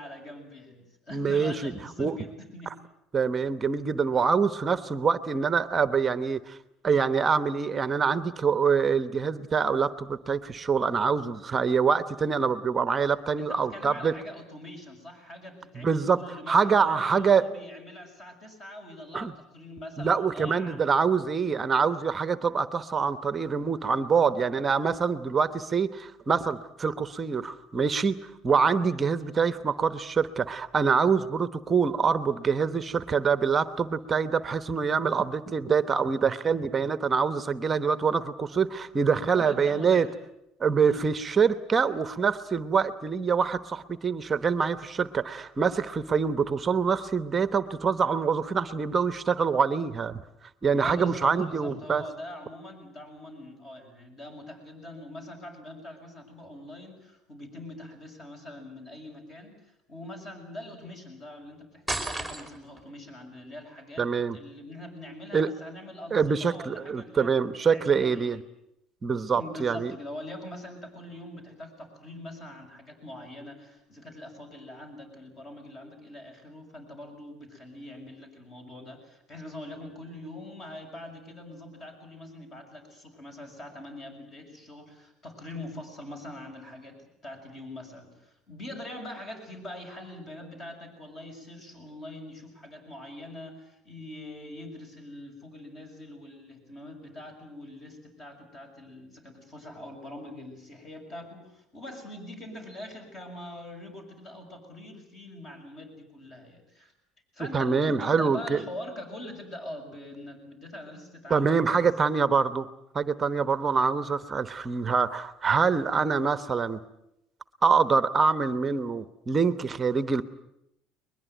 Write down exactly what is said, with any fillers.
على جنبي ماشي و... تمام جميل جدا، وعاوز في نفس الوقت ان انا أبقى يعني يعني اعمل ايه، يعني انا عندي كو- الجهاز بتاعي او اللابتوب بتاعي في الشغل، انا عاوزه في اي وقت تاني انا بيبقى معايا لاب انت تاني او بتتكلم على تابلت. حاجه اوتوميشن صح؟ حاجه بتتعمل بالظبط، كل حاجه مثلا حاجه. الصبح يعملها الساعه تسعة ويطلع له تقرير لا، مثلا وكمان ده انا معين. عاوز ايه، انا عاوز حاجه تبقى تحصل عن طريق الريموت عن بعد. يعني انا مثلا دلوقتي سي مثلا في القصير ماشي، وعندي الجهاز بتاعي في مقر الشركه، انا عاوز بروتوكول اربط جهاز الشركه ده باللابتوب بتاعي ده، بحيث انه يعمل ابديت للداتا او يدخل لي بيانات انا عاوز اسجلها دلوقتي وانا في القصير، يدخلها ثلاث بيانات حاجات. ب- في الشركه. وفي نفس الوقت ليا واحد صاحبي تاني شغال معايا في الشركه ماسك في الفيوم، بتوصله نفس الداتا وبتتوزع على الموظفين عشان يبداوا يشتغلوا عليها. يعني اه حاجه مش بالظبط عندي بالظبط، هو وبس. ده عموما ده عموما اه يعني ده متاح جدا، ومثلا قاعة البيانات بتاعتك مثلا هتبقى اونلاين وبيتم تحديثها مثلا من اي مكان. ومثلا ده الاوتوميشن ده اللي انت بتحكي فيه، ده حاجه بنسميها اوتوميشن، عن اللي هي الحاجات تمام. اللي احنا بنعملها بس ال- هنعمل انظمه ولا حاجه بشكل تمام، شكل ايه دي تذكيريه. بالظبط بالظبط يعني. كده، وليكن مثلا انت كل يوم بتحتاج تقرير مثلا عن حاجات معينه، اذا كانت الافواج اللي عندك، البرامج اللي عندك الى اخره، فانت برضو بتخليه يعمل لك الموضوع ده. بحيث مثلا وليكن كل يوم هي- بعد كده النظام بتاعك كل يوم مثلا يبعت لك الصبح مثلا الساعه تمانية قبل بدايه الشغل تقرير مفصل مثلا عن الحاجات بتاعت اليوم مثلا. بيقدر يعمل بقى حاجات كتير بقى، يحلل البيانات بتاعتك، والله يسيرش اونلاين يشوف حاجات معينه، ي- يدرس الفوج اللي نازل والاهتمامات بتاعته والليست بتاعته بتاعت ال- اذا كانت الفسح او البرامج السياحيه بتاعته، وبس. ويديك انت في الاخر كما ريبورت كده او تقرير فيه المعلومات دي كلها يعني. فانت تمام ممكن تبدا حلو بقى كده. الحوار ككل، تبدا اه بانك بالداتا اناليسيس تتعامل تمام، حاجة بس. تانية برضو، حاجة تانية برضو أنا عاوز أسأل فيها، هل أنا مثلا أقدر أعمل منه لينك خارجي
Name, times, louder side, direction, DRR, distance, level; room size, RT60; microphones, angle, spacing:
voice 1, 0.0-2.7 13.4-21.0 28.5-28.6 39.1-40.1 40.8-41.0 50.7-64.1 64.3-67.3 67.7-68.4 69.3-106.9 107.3-111.9 113.1-113.2, left 1 dB, 35° left, 5 dB, 7.2 m, -43 dB
voice 2, 1.1-1.7 2.0-2.2 3.1-6.6 6.8-14.1 15.7-17.4 19.1-19.3 20.0-40.1 40.6-50.2 50.6-52.0 64.0-64.4 65.3-65.5 66.1-68.4 69.0-69.9 107.5-108.6 111.3-112.7 112.9-116.8 117.6-120.2, right 5 dB, 25° right, 12 dB, 1.0 m, -25 dB
sound 1, 61.9-62.8, right 1 dB, 5° left, 3.0 m, -32 dB
21.5 x 21.5 x 9.3 m, 0.81 s
cardioid pair, 135°, 0 cm